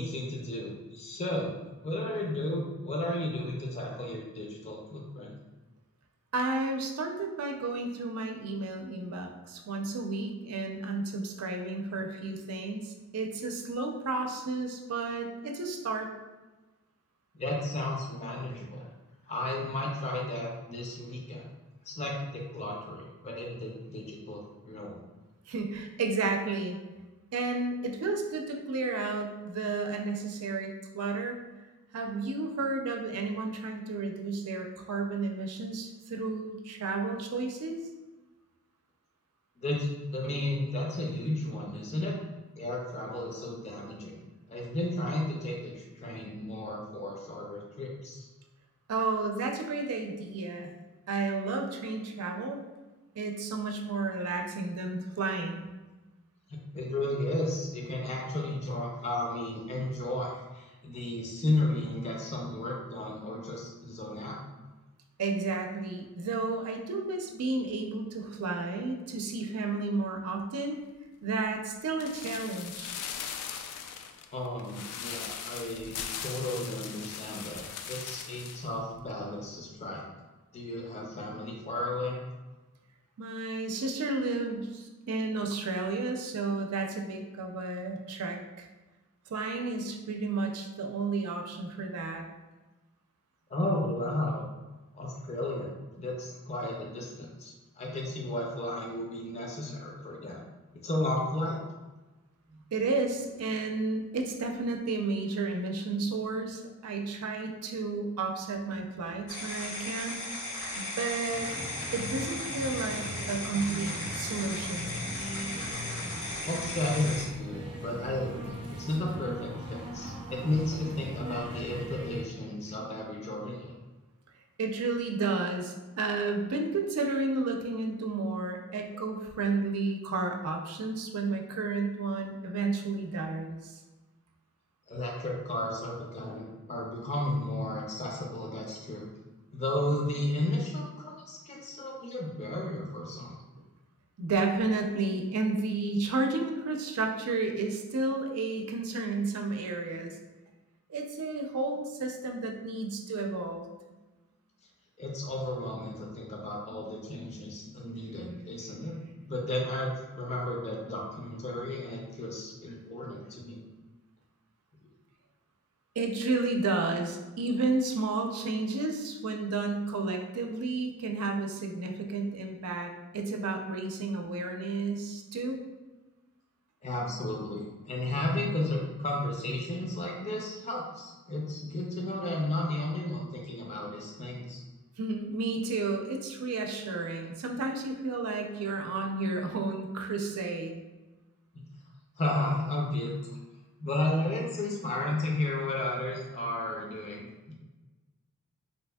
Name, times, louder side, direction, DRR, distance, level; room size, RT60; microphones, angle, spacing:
voice 1, 0.0-1.5 1.8-5.4 17.3-18.9 19.3-21.5 21.9-25.0 39.6-42.1 42.6-44.2 44.5-48.3 56.5-64.4 74.3-80.0 80.5-82.2 93.5-94.5 95.0-95.7 96.0-100.4 100.7-101.6 116.5-123.7 134.9-139.1 139.5-143.4 155.0-158.9 159.3-163.6 176.8-184.6 191.5-191.6 192.2-193.4 193.8-197.5, left 1 dB, 30° left, -1 dB, 0.5 m, -33 dB
voice 2, 6.3-16.1 25.5-26.8 27.3-31.4 31.9-37.9 48.9-50.7 51.1-52.6 53.2-55.6 65.2-70.8 71.2-72.9 83.2-88.7 89.3-92.2 102.5-110.2 110.8-111.5 111.9-114.9 124.6-133.8 144.2-150.1 150.9-153.7 158.7-158.9 166.0-175.6 185.0-190.8, right 3 dB, 90° right, 4 dB, 0.5 m, -32 dB
sound 1, 72.0-78.7 79.0-79.1, left 8 dB, 90° left, 0.3 m, -40 dB
sound 2, 109.3-117.2, left 1 dB, 65° left, 0.9 m, -37 dB
sound 3, 111.3-122.2, equal, 25° right, 0.4 m, -40 dB
3.4 x 2.8 x 2.2 m, 1.2 s
head